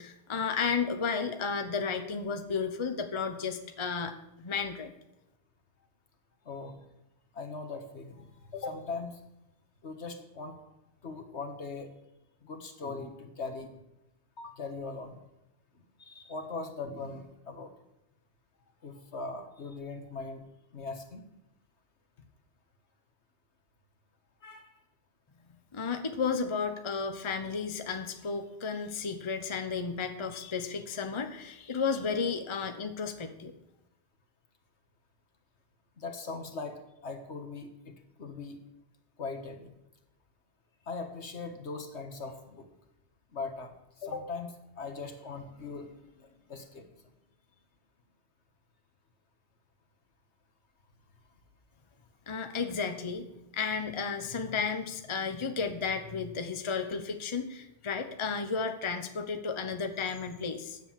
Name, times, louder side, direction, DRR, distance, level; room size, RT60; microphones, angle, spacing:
voice 1, 0.0-4.1 4.4-4.9 25.7-33.5 52.3-53.3 53.5-60.8, left 5 dB, 25° left, 6 dB, 0.9 m, -33 dB
voice 2, 6.4-6.8 7.3-9.2 9.8-10.6 11.0-11.9 12.4-13.8 14.4-15.2 16.0-17.7 18.8-20.4 20.7-21.2 24.4-24.7 36.0-37.9 38.2-38.6 39.2-39.7 40.9-42.7 43.3-43.7 44.0-46.9, left 4 dB, 65° left, 5 dB, 1.7 m, -40 dB
9.9 x 7.9 x 7.3 m, 0.91 s
omnidirectional pair, 1.2 m